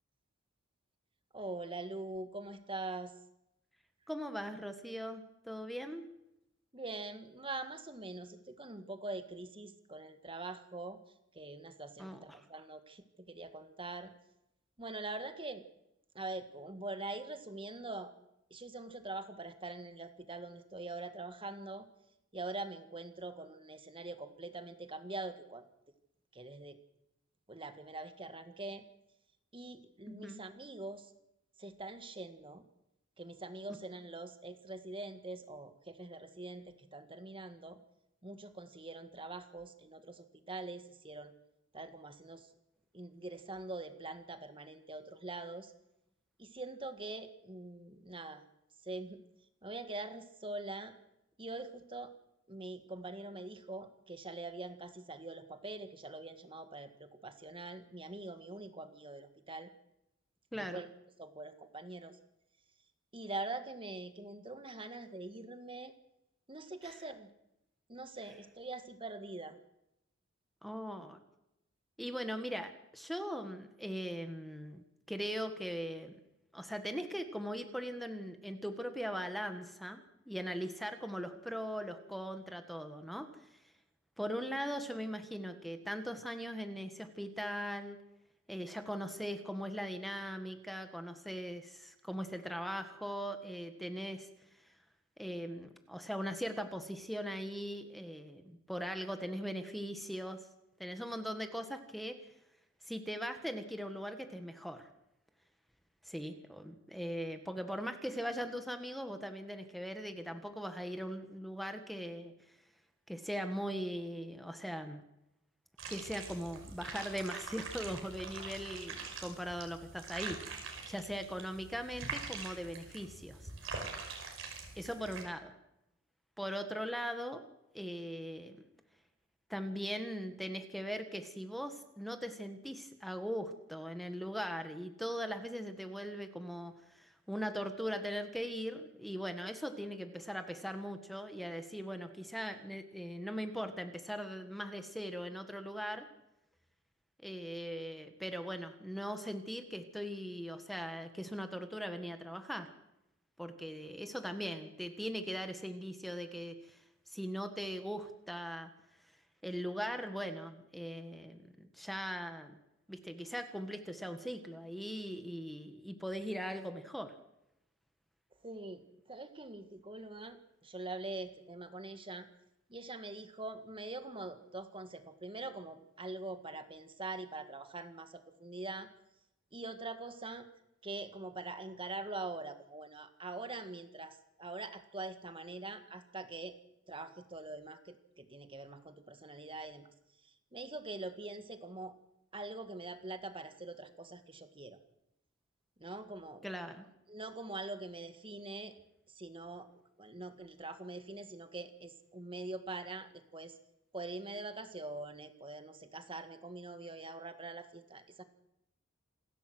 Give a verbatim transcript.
Hola Lu, ¿cómo estás? ¿Cómo vas, Rocío? ¿Todo bien? Bien, va, más o menos. Estoy con un poco de crisis con el trabajo, que una situación que está Oh, pasando que te quería contar. Bueno, la verdad que, a ver, como por ahí resumiendo, yo hice mucho trabajo para estar en el hospital donde estoy ahora trabajando y ahora me encuentro con un escenario completamente cambiado que, cuan- que desde la primera vez que arranqué y mis ujú, amigos se están yendo, que mis amigos eran los ex residentes o jefes de residentes que están terminando, muchos consiguieron trabajos en otros hospitales, hicieron, están como haciendo, ingresando de planta permanente a otros lados, y siento que, mm, nada, se, me voy a quedar sola, y hoy justo mi compañero me dijo que ya le habían casi salido los papeles, que ya lo habían llamado para el preocupacional, mi amigo, mi único amigo del hospital, después claro. son buenos compañeros. Y la verdad que me, que me entró unas ganas de irme, no sé qué hacer, no sé, estoy así perdida. Oh. Y bueno, mira, yo mm, em, creo que, o sea, tenés que como ir poniendo en, en tu propia balanza y analizar como los pros, los contra, todo, ¿no? Por un lado, yo me imagino que tantos años en ese hospital, eh, ya conoces cómo es la dinámica, conoces cómo es el trabajo, eh, tenés eh, o sea, una cierta posición ahí, eh, por algo tenés beneficios, tenés un montón de cosas que si te vas tenés que ir a un lugar que estés mejor, ¿sí? O- eh, porque por más que se vayan tus amigos, vos también tenés que ver de que tampoco vas a ir a un lugar que, que sea muy, o sea, que sea como bajar demasiado de nivel comparado a lo que estás ahí, ya sea económicamente como de beneficios. Eso por un lado. Por otro lado, eh, también tenés que ver que si vos no te sentís a gusto en el lugar y todas las veces se te vuelve como una tortura tener que ir, y bueno, eso tiene que empezar a pesar mucho y a decir, bueno, quizá eh, no me importa empezar más de cero en otro lugar, eh, pero bueno, no sentir que estoy, o sea, que es una tortura venir a trabajar, porque eso también te tiene que dar ese indicio de que si no te gusta el lugar, bueno, eh, ya, viste, quizás cumpliste ya un ciclo ahí y, y podés ir a algo mejor. Sí, sabes que mi psicóloga, yo le hablé de este tema con ella y ella me dijo, me dio como dos consejos. Primero, como algo para pensar y para trabajar más a profundidad, y otra cosa que como para encararlo ahora, como bueno, ahora mientras, ahora actúa de esta manera hasta que trabajes todo lo demás que, que tiene que ver más con tu personalidad y demás. Me dijo que lo piense como algo que me da plata para hacer otras cosas que yo quiero. ¿No? Como, Claro, no como algo que me define, sino, bueno, no que el trabajo me define, sino que es un medio para después poder irme de vacaciones, poder, no sé, casarme con mi novio y ahorrar para la fiesta, esas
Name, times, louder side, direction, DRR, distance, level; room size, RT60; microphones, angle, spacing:
voice 1, 1.3-3.1 6.7-11.0 11.3-14.1 14.8-15.6 16.1-18.1 18.5-21.9 22.3-25.7 26.3-26.8 27.5-28.8 29.5-31.1 31.6-32.6 33.2-37.8 38.2-41.3 41.7-42.5 42.9-45.7 46.4-48.4 48.8-49.2 49.6-50.9 51.4-52.1 52.5-59.7 60.5-60.9 61.2-62.2 63.1-65.9 66.5-67.3 67.9-69.6 168.4-172.3 172.7-178.9 179.5-180.5 180.8-186.5 186.9-189.9 190.2-192.0 192.3-194.8 195.8-196.4 197.1-198.7 199.1-199.7 200.0-203.6 203.9-208.2, right 2 dB, 25° right, 9 dB, 1.7 m, -44 dB
voice 2, 4.1-6.0 12.0-12.4 30.1-30.4 60.5-60.8 66.8-66.9 70.6-71.2 72.0-76.1 76.5-80.0 80.3-83.3 84.2-88.0 88.5-94.3 95.2-100.4 100.8-102.2 102.9-104.9 106.0-112.3 113.1-115.0 115.9-120.4 120.9-123.5 124.7-125.5 126.4-127.4 127.7-128.5 129.5-146.1 147.2-152.7 153.4-156.8 157.1-158.7 159.4-162.6 162.9-167.1 196.4-196.9, equal, ahead, 7 dB, 1.6 m, -40 dB
sound 1, 115.8-125.2, right 4 dB, 80° right, 5.3 m, -44 dB
27.5 x 12.5 x 8.0 m, 0.85 s
head